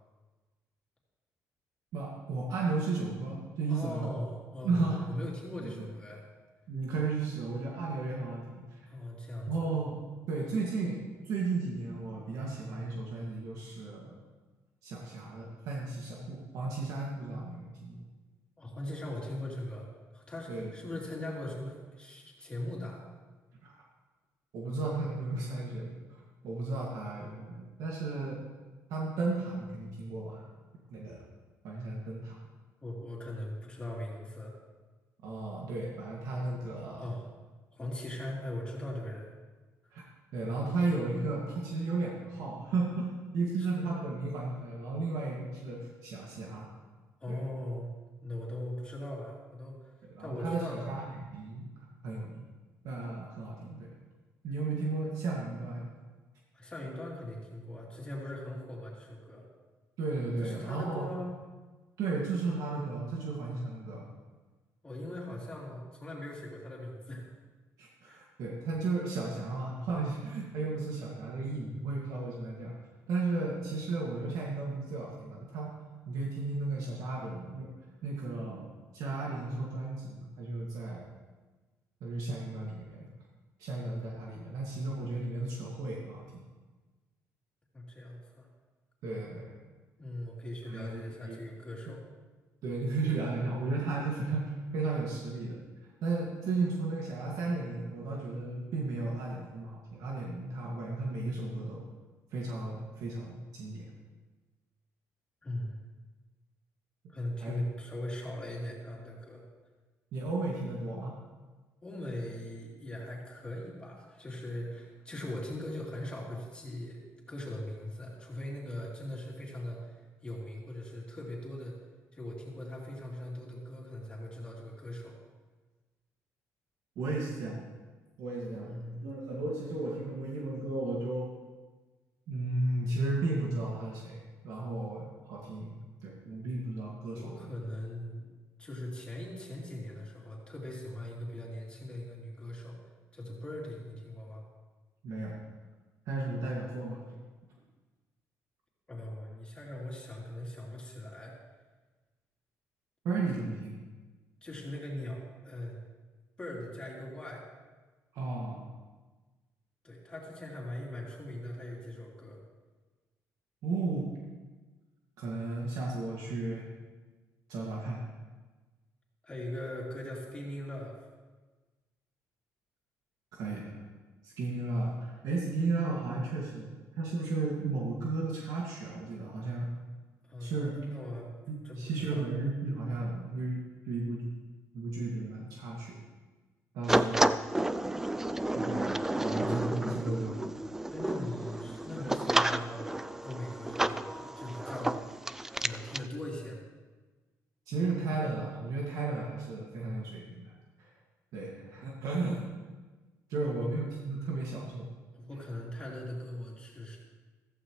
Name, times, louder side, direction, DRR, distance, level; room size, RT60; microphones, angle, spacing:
voice 1, 1.9-4.0 4.6-5.0 5.6-5.9 6.7-8.8 9.5-10.0 10.3-11.0 11.2-14.1 14.8-18.0 20.5-20.7 23.6-23.7 24.5-28.4 28.9-30.4 30.9-31.2 31.6-32.4 35.2-37.1 39.9-40.0 40.3-46.7 47.3-47.4 50.0-51.1 51.3-51.7 52.0-52.4 52.8-53.9 54.4-55.9 60.0-61.1 62.0-64.0 67.8-72.7 73.1-75.7 76.1-77.7 78.0-81.1 82.0-83.1 83.6-86.2 89.0-89.5 90.7-91.4 92.6-95.6 96.0-101.8 102.3-103.8 107.4-107.5 110.1-111.2 127.0-127.6 128.2-131.3 132.3-134.2 134.4-137.5 145.0-145.4 146.1-147.0 153.0-153.8 158.1-158.7 163.6-164.1 165.2-166.7 167.5-168.0 173.3-173.8 174.2-176.7 177.0-179.7 180.4-180.7 181.5-183.6 183.9-184.2 184.7-186.0 186.7-187.3 188.5-188.9 189.2-190.5 197.7-200.9 201.3-202.4 203.3-204.9, right 3 dB, 75° right, -3 dB, 2.2 m, -34 dB
voice 2, 3.7-6.2 8.9-9.5 18.6-19.9 20.1-23.0 32.8-34.5 37.0-37.3 37.7-39.3 43.6-43.7 47.2-47.9 48.2-49.9 50.2-50.8 56.5-59.5 60.4-61.3 64.8-67.3 68.0-68.2 87.7-88.4 90.0-92.0 105.4-105.8 107.1-109.4 111.8-121.7 122.1-125.2 128.6-129.0 137.1-138.3 138.6-142.8 143.1-144.4 148.9-151.4 154.4-155.8 156.4-157.4 159.8-162.4 169.2-171.1 180.2-181.3 181.6-182.3 186.8-187.1 190.9-196.6 203.4-203.7 205.1-207.0, left 1 dB, 15° left, -3 dB, 3.3 m, -40 dB
sound 1, 186.9-196.1, right 1 dB, 5° right, 0.4 m, -31 dB
15.0 x 14.5 x 3.2 m, 1.3 s
cardioid pair, 140°, 6 cm